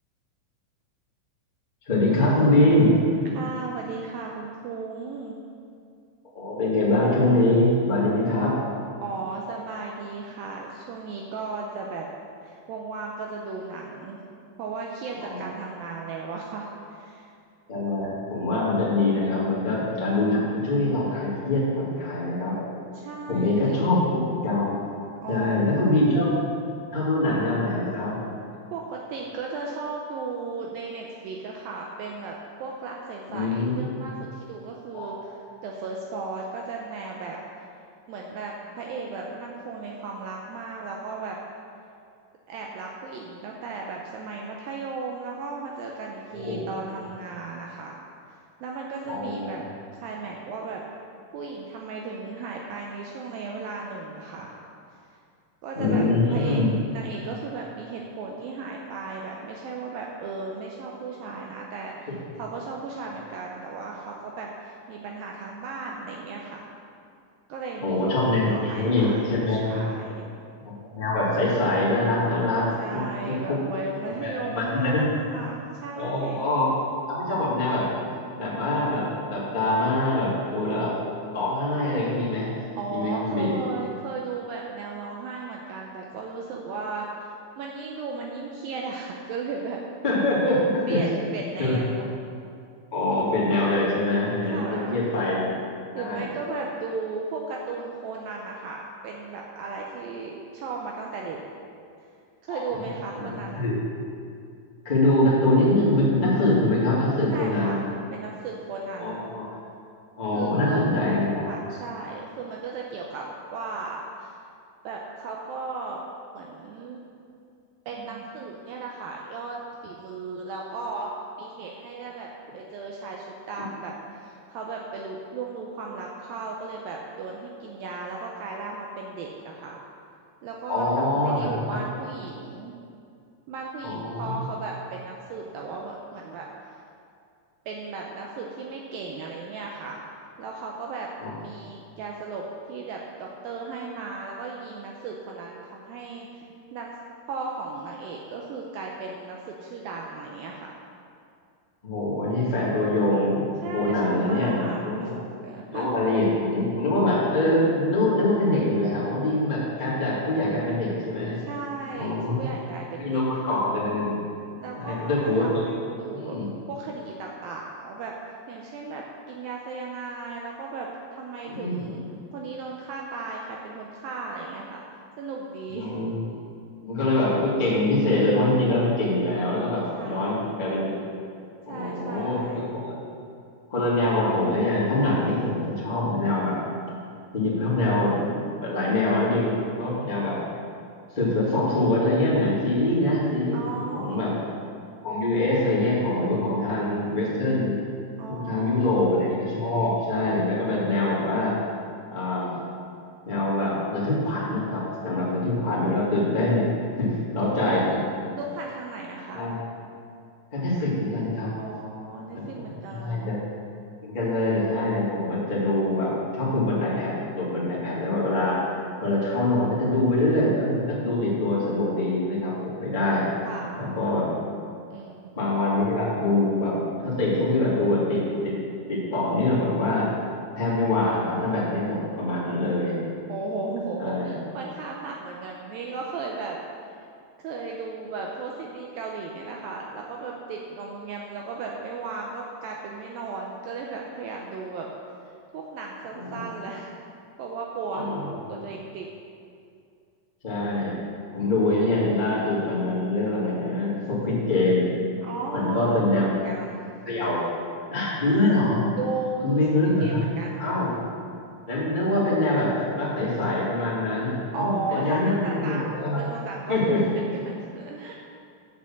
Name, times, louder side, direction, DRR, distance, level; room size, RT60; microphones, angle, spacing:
voice 1, 1.8-2.9 6.3-8.5 15.2-15.5 17.7-22.5 23.3-24.8 25.3-26.3 26.9-28.2 33.3-34.0 34.9-35.1 46.3-46.5 49.1-49.6 55.7-56.7 67.8-69.7 70.6-72.6 72.9-73.0 73.3-73.6 74.4-75.0 75.9-76.8 77.1-78.0 78.4-80.9 81.3-82.5 82.9-83.6 90.0-91.0 91.6-91.8 92.9-95.5 95.9-96.3 102.5-102.8 103.1-103.8 104.8-107.8 109.0-109.4 110.2-111.5 130.7-131.8 133.8-134.4 141.2-141.3 151.8-153.5 153.7-155.1 155.7-161.4 161.9-162.5 163.0-164.2 164.7-165.5 166.1-166.5 171.4-171.9 175.7-176.1 176.8-181.0 181.6-183.0 183.7-186.6 187.3-189.5 189.8-190.4 191.1-194.3 195.0-197.7 198.3-201.5 202.1-202.6 203.2-206.7 207.0-208.0 209.3-209.5 210.5-211.5 212.3-213.4 214.0-218.6 219.0-223.2 223.8-224.3 225.3-228.5 228.9-230.1 230.6-233.0 234.0-234.3 246.1-246.4 247.9-248.3 248.5-248.6 250.4-251.0 251.3-254.9 255.5-256.3 257.0-257.4 257.9-258.8 259.4-260.2 260.6-260.9 261.7-266.2 266.7-267.0, left 2 dB, 20° left, -7 dB, 1.4 m, -24 dB
voice 2, 3.3-5.4 9.0-12.1 12.4-14.2 14.6-17.3 23.0-24.0 25.2-26.0 28.7-37.7 38.1-41.4 42.5-48.0 48.3-49.6 50.0-50.8 51.3-54.5 55.6-56.0 56.3-56.6 56.9-62.1 62.4-66.7 67.5-70.3 72.8-76.5 82.7-89.8 90.9-92.1 94.5-95.0 95.9-101.4 102.4-103.7 107.3-107.8 108.1-109.3 110.3-110.9 111.5-113.3 113.5-114.4 114.8-116.0 116.3-117.1 117.9-121.1 121.4-129.8 130.4-132.7 133.5-136.7 137.7-140.0 140.4-141.1 141.4-142.4 142.7-146.5 146.7-146.9 147.3-150.8 153.6-155.1 155.4-155.9 161.4-163.2 164.6-166.4 166.7-168.1 168.5-172.0 172.3-174.8 175.2-175.9 179.9-180.3 181.7-182.7 193.5-194.4 198.2-199.0 207.5-209.4 211.6-213.4 223.4-224.1 224.9-225.3 233.3-236.6 237.4-244.9 245.2-246.9 247.4-248.2 248.5-249.1 255.2-256.9 258.9-259.6 260.0-260.8 264.5-268.1, right 4 dB, 80° right, -1 dB, 2.3 m, -35 dB
7.6 x 7.3 x 7.1 m, 2.4 s
omnidirectional pair, 4.6 m